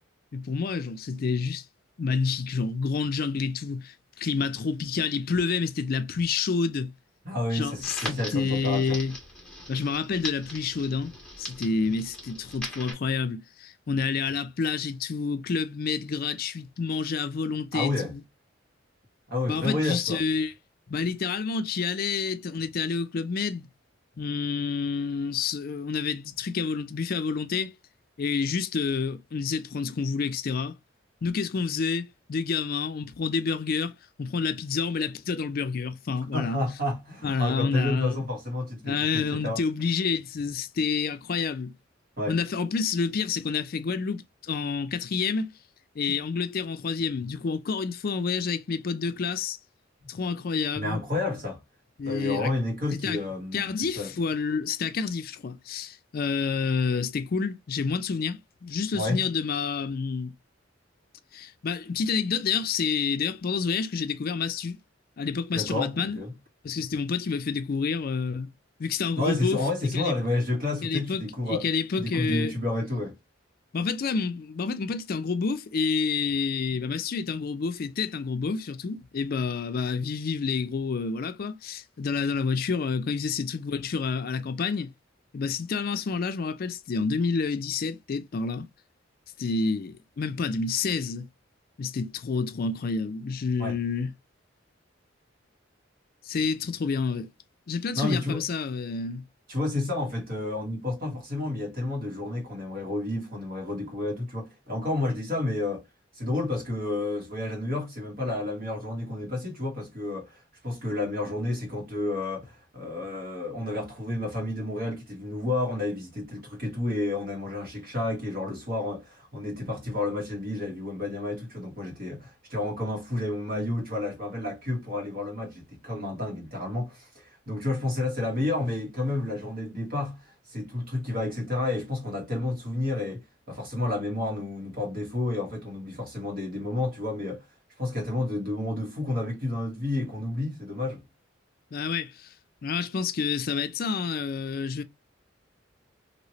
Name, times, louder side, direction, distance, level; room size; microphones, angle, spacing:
voice 1, 0.3-1.6 2.0-6.9 7.5-9.1 9.7-11.1 11.4-18.2 19.5-20.5 20.9-23.7 24.2-27.7 28.2-30.7 31.2-33.9 34.2-36.6 37.2-38.2 38.8-41.7 42.3-45.5 46.0-49.6 50.1-51.0 52.0-52.5 53.0-53.2 53.5-60.3 61.3-64.8 65.2-66.2 66.6-68.5 68.8-69.7 69.9-70.1 70.8-72.6 73.7-84.9 85.3-88.7 89.4-91.3 91.8-94.1 96.2-97.3 97.7-99.2 141.7-142.3 142.6-144.8, left 5 dB, 50° left, 0.4 m, -29 dB
voice 2, 7.2-9.0 17.7-18.1 19.3-20.2 36.3-39.6 42.2-42.4 50.7-51.6 52.0-53.7 54.0-54.1 58.9-59.2 65.5-66.3 69.2-71.7 72.0-73.1 93.6-93.8 97.9-98.4 99.5-105.8 106.1-137.4 137.8-141.0, left 2 dB, 50° right, 1.5 m, -30 dB
Crackle, 7.8-12.9, left 1 dB, 5° left, 1.5 m, -40 dB
3.0 x 2.7 x 2.9 m
head